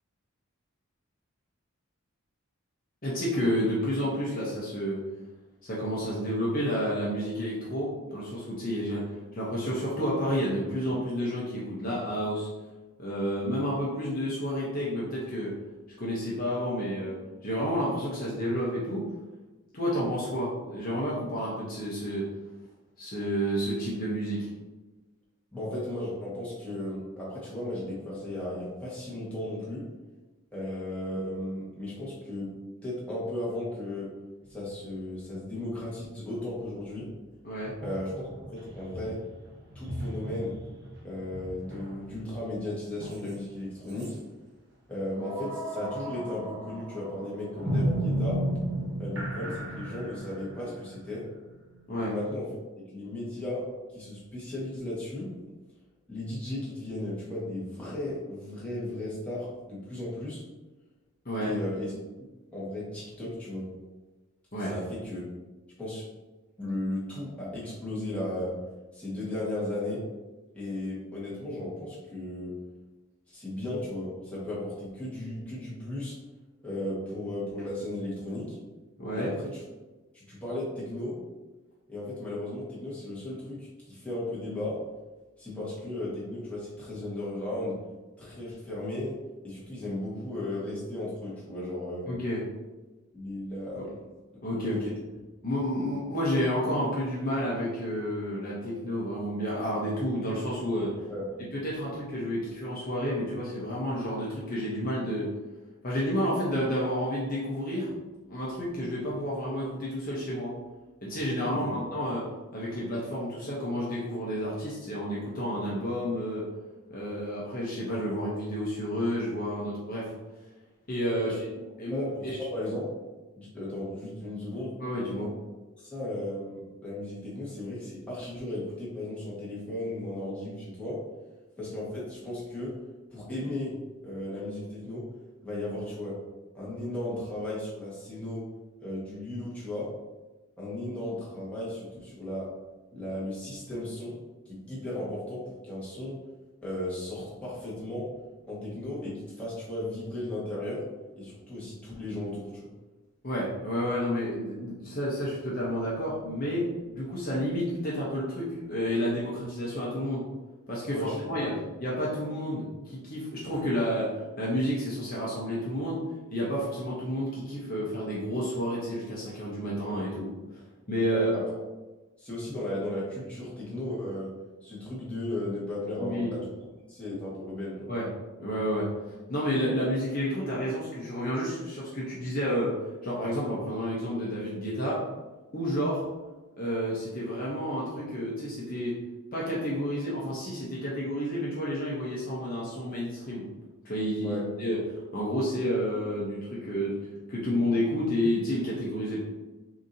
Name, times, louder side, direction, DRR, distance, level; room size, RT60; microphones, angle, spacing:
voice 1, 3.0-5.0 5.6-9.0 9.3-12.5 13.0-15.5 16.0-17.2 17.4-19.0 19.7-22.2 23.0-24.5 37.4-37.7 51.9-52.1 61.2-61.5 64.5-64.7 79.0-79.3 92.1-92.4 94.4-94.9 95.4-100.9 101.5-105.3 105.8-107.9 108.3-110.5 111.0-112.2 112.5-116.4 116.9-120.1 120.9-121.3 121.8-122.4 124.8-125.2 153.2-156.7 156.9-160.2 160.7-161.5 161.8-164.1 164.4-166.0 166.3-170.3 170.9-171.3 176.0-176.3 177.9-178.1 178.4-178.9 179.3-182.7 183.0-185.0 185.5-186.0 186.6-188.9 189.3-193.4 193.8-196.9 197.3-199.2, equal, 40° left, -6 dB, 0.9 m, -30 dB
voice 2, 25.5-29.9 30.5-32.5 32.8-34.1 34.5-37.1 37.8-38.1 38.5-39.2 39.7-40.5 41.0-44.2 44.9-48.4 49.0-51.2 52.0-52.5 52.7-53.6 53.9-55.3 56.1-60.4 61.4-61.9 62.5-63.7 64.6-65.2 65.8-66.0 66.6-68.5 68.9-70.0 70.5-72.5 73.3-76.1 76.6-78.6 79.1-79.6 80.1-81.2 81.9-84.8 85.4-87.8 88.2-89.1 89.4-92.1 93.1-94.0 94.5-94.9 101.0-101.4 111.5-111.8 121.2-121.4 121.9-122.9 123.4-124.7 125.2-125.3 125.8-131.0 131.6-132.7 133.1-133.7 134.0-135.0 135.4-136.2 136.5-138.5 138.8-139.9 140.6-142.5 142.9-144.2 144.4-146.1 146.6-148.1 148.5-150.8 151.1-152.6 160.9-161.7 171.1-171.4 172.2-174.3 174.6-176.4 176.9-177.9 194.2-194.5, left 1 dB, 5° left, -9 dB, 1.4 m, -35 dB
sound 1, 34.5-34.6 37.8-43.6 43.9-44.2 45.1-51.8, right 1 dB, 50° right, 0.9 m, -35 dB
6.8 x 2.8 x 2.7 m, 1.2 s
head